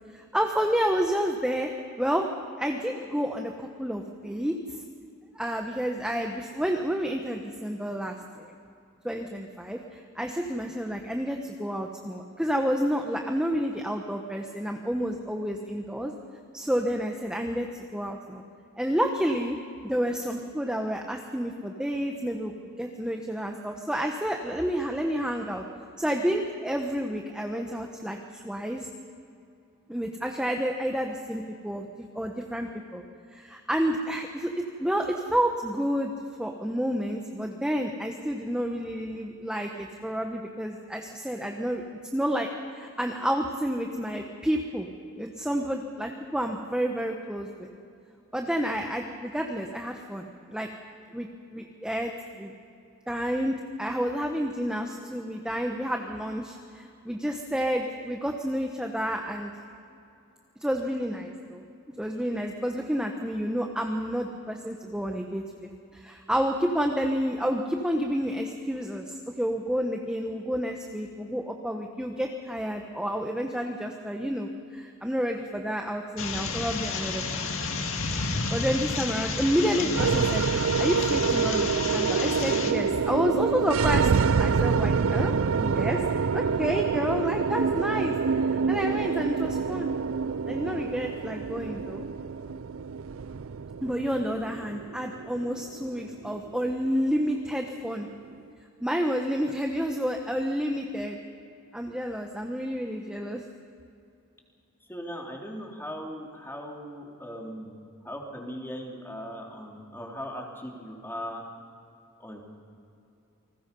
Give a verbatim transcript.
And for me, I was just there. Well, I did go on a couple of dates uh, because I bef- when when we entered December last year, twenty twenty-five, I said to myself like I needed to go out more because I was not like I'm not really the outdoor person. I'm almost always indoors. So then I said I needed to go out more. And luckily, there were some people that were asking me for dates. Maybe we could get to know each other and stuff. So I said, let me ha- let me hang out. So I think every week I went out like twice with actually either, either the same people or, di- or different people. And it, it, well, it felt good for a moment, but then I still did not really, really like it, probably because, as you said, I know it's not like an outing with my people. It's somebody like people I'm very, very close with. But then I, I regardless, I had fun. Like we we ate, we dined. I was having dinners too. We dined. We had lunch. We just said we got to know each other, and it was really nice though. It was really nice because looking at me, you know, I'm not the person to go on a date with. I will keep on telling you, I will keep on giving you excuses. Okay, we'll go on again, we'll go next week, we'll go upper week. You'll get tired, or I'll eventually just tell you know, I'm not ready for that outing now, probably another time. But then this time around, immediately the person said, are you free tomorrow? And I said yes. I was also surprised myself, like, huh? Yes, okay, girl, like that's nice. And I went and it was fun. I did not regret like going though. But you on the other hand had almost two weeks of unlimited fun. Mine was limited, yours was unlimited. I'm jealous. I'm really, really jealous. So now I don't know how how um how familiar you are on, or how active you are on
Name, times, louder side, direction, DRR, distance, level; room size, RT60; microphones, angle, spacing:
voice 1, 0.1-1.7 2.0-2.3 2.6-4.8 5.3-8.5 9.0-16.1 16.5-18.4 18.8-19.6 19.8-22.5 22.8-25.6 26.0-28.9 29.9-33.0 33.3-36.1 36.4-41.8 42.1-42.5 42.8-44.9 45.2-47.7 48.3-50.7 51.1-52.1 52.4-52.5 53.1-59.5 60.6-61.6 62.0-77.4 78.5-80.5 80.8-86.0 86.3-88.2 88.7-89.9 90.5-92.1 93.8-98.1 98.8-101.2 101.7-103.4, equal, 5° right, 2 dB, 1.2 m, -30 dB
rolling thunder, 76.2-82.7, left 4 dB, 70° left, 2.2 m, -31 dB
sound 1, 79.9-98.3, right 5 dB, 70° right, 0.5 m, -27 dB
voice 2, 104.9-107.8 108.0-111.4 112.2-112.5, equal, 10° left, -1 dB, 3.4 m, -39 dB
28.5 x 20.5 x 5.4 m, 2.6 s
head